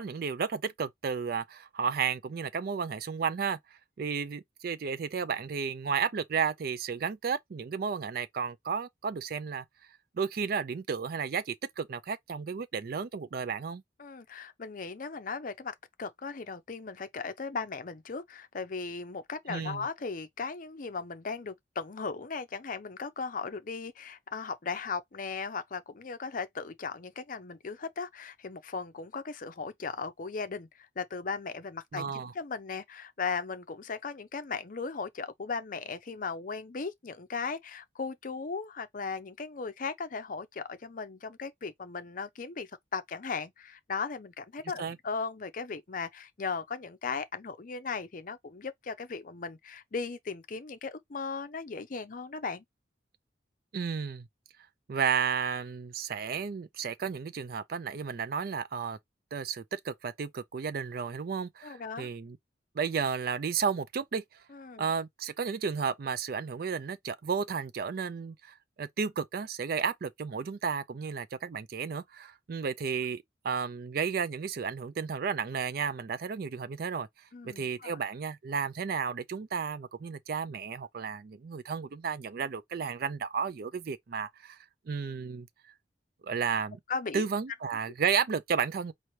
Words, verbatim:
những điều rất là tích cực từ, à, họ hàng cũng như là các mối quan hệ xung quanh ha. Vì vì ch vậy thì theo bạn thì ngoài áp lực ra thì sự gắn kết những cái mối quan hệ này còn có có được xem là đôi khi nó là điểm tựa hay là giá trị tích cực nào khác trong cái quyết định lớn trong cuộc đời bạn hông? Ừm, mình nghĩ nếu mà nói về cái mặt tích cực á, thì đầu tiên mình phải kể tới ba mẹ mình trước. Tại vì một cách nào Ừm. đó thì cái những gì mà mình đang được tận hưởng nè, chẳng hạn mình có cơ hội được đi, ờ, học đại học nè, hoặc là cũng như có thể tự chọn những cái ngành mình yêu thích á, thì một phần cũng có cái sự hỗ trợ của gia đình là từ ba mẹ về mặt tài chính Ờ. cho mình nè. Và mình cũng sẽ có những cái mạng lưới hỗ trợ của ba mẹ khi mà quen biết những cái cô chú hoặc là những cái người khác có thể hỗ trợ cho mình trong cái việc mà mình, ơ, kiếm việc thực tập chẳng hạn. Đó, thì mình cảm thấy Chính rất là biết xác. ơn về cái việc mà nhờ có những cái ảnh hưởng như thế này thì nó cũng giúp cho cái việc mà mình đi tìm kiếm những cái ước mơ nó dễ dàng hơn đó bạn. Ừm, và sẽ sẽ có những cái trường hợp á, nãy giờ mình đã nói là, ờ, t sự tích cực và tiêu cực của gia đình rồi, đúng hông? Đúng rồi đó. Thì bây giờ là đi sâu một chút đi, Ừm. ờ, sẽ có những cái trường hợp mà sự ảnh hưởng của gia đình nó trở vô thành trở nên, ờ, tiêu cực á, sẽ gây áp lực cho mỗi chúng ta cũng như là cho các bạn trẻ nữa. Ừm, vậy thì, ờm, gây ra những cái sự ảnh hưởng tinh thần rất là nặng nề nha, mình đã thấy rất nhiều trường hợp như thế rồi. Vậy Ừm, đúng thì theo rồi. bạn nha, làm thế nào để chúng ta và cũng như là cha mẹ hoặc là những người thân của chúng ta nhận ra được cái làn ranh đỏ giữa cái việc mà, ừm, gọi là, Không có bị tư vấn so sánh. và gây áp lực cho bản thân?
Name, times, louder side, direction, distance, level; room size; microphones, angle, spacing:
voice 1, 0.0-3.6 4.0-9.6 10.1-13.8 19.5-19.9 31.9-32.3 44.8-45.0 53.7-54.3 54.9-59.0 59.3-62.4 62.8-64.2 64.8-77.1 77.4-84.6 84.9-85.5 86.2-86.8 87.1-88.9, right 6 dB, 55° right, 0.4 m, -33 dB
voice 2, 14.0-52.6 61.6-62.1 64.5-64.9 77.3-78.0 86.9-87.2, left 4 dB, 50° left, 0.6 m, -37 dB
4.5 x 2.6 x 3.1 m
head